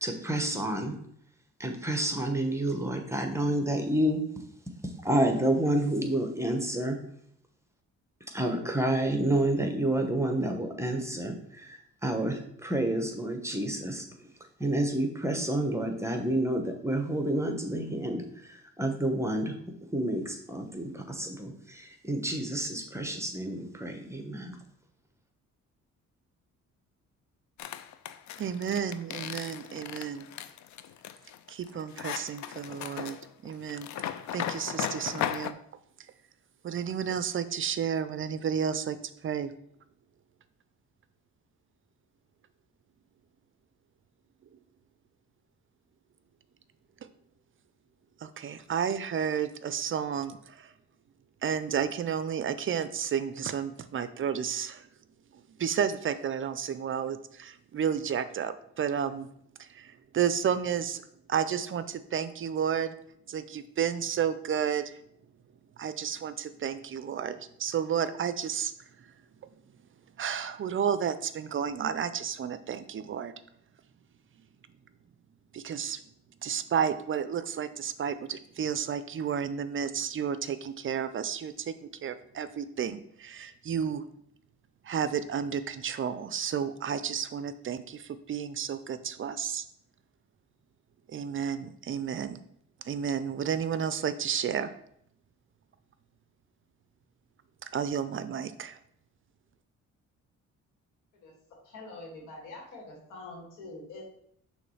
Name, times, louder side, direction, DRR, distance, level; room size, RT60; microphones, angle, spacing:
voice 1, 0.0-1.0 1.6-4.2 4.8-7.0 8.3-14.3 14.6-19.6 19.9-24.6, right 1 dB, 10° right, 5 dB, 1.0 m, -29 dB
sound 1, 27.6-35.5, left 10 dB, 70° left, 0.5 m, -37 dB
voice 2, 28.4-30.3 31.5-33.2 33.4-35.6 36.0-36.1 36.6-39.5 48.2-50.7 51.4-54.9 55.3-59.3 59.6-61.0 61.3-63.0 63.3-64.9 65.8-69.1 70.2-73.3 75.5-76.0 76.4-81.8 82.0-84.0 84.8-89.6 91.1-92.4 92.8-94.7 97.6-98.8, right 8 dB, 45° right, 12 dB, 0.5 m, -32 dB
voice 3, 101.6-104.0, left 2 dB, 90° left, 0 dB, 2.1 m, -45 dB
6.5 x 3.1 x 5.5 m, 0.69 s
cardioid pair, 90°, 30 cm